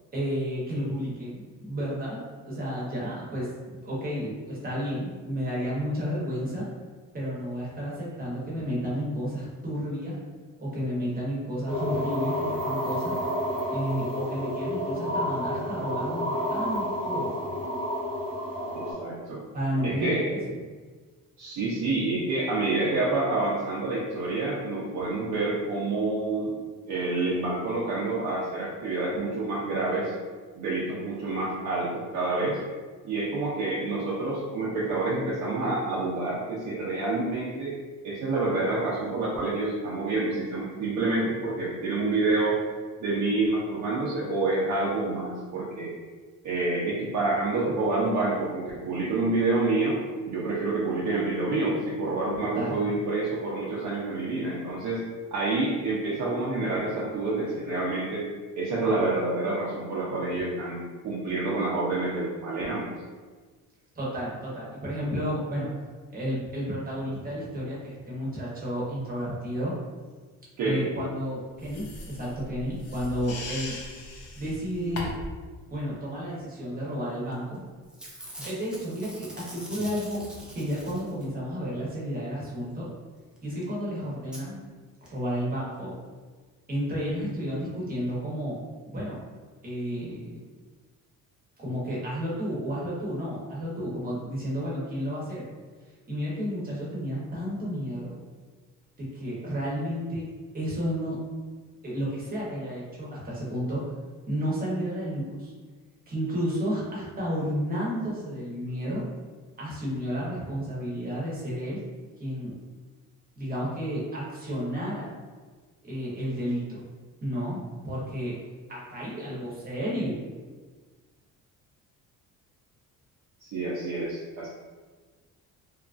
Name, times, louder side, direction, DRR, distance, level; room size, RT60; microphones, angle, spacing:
voice 1, 0.1-2.2 2.4-6.7 7.1-10.2 10.6-13.2 13.7-17.4 19.5-20.6 34.6-34.8 52.6-52.7 63.9-65.7 66.1-69.8 70.6-73.8 74.4-75.2 75.7-77.6 78.2-80.3 80.5-82.9 83.4-84.6 85.0-85.9 86.7-88.6 88.9-89.2 89.6-90.4 91.6-95.4 96.1-98.1 99.0-100.3 100.5-101.2 101.8-103.9 104.3-105.5 106.1-109.0 109.6-111.8 112.2-112.6 113.4-115.1 115.8-116.8 117.2-117.6 117.8-118.4 118.7-120.3, equal, 25° right, -6 dB, 0.8 m, -32 dB
sound 1, 11.7-18.9, equal, 15° left, 1.0 m, -30 dB
voice 2, 18.7-19.4 19.8-20.2 21.4-26.6 26.9-30.1 30.5-32.6 33.0-37.8 38.0-42.6 43.0-45.9 46.4-55.0 55.3-58.3 58.5-62.9 70.6-70.8 123.5-124.5, right 2 dB, 65° right, -6 dB, 0.6 m, -28 dB
sound 2, 71.6-75.4, left 2 dB, 50° left, 0.5 m, -39 dB
Packing tape duct tape / Tearing, 77.3-77.6 77.8-81.4 83.4-83.5 83.6-83.7 84.3-84.4 85.1-85.2 85.4-85.5, right 1 dB, 5° right, 0.4 m, -44 dB
2.8 x 2.4 x 2.4 m, 1.4 s
cardioid pair, 140°, 32 cm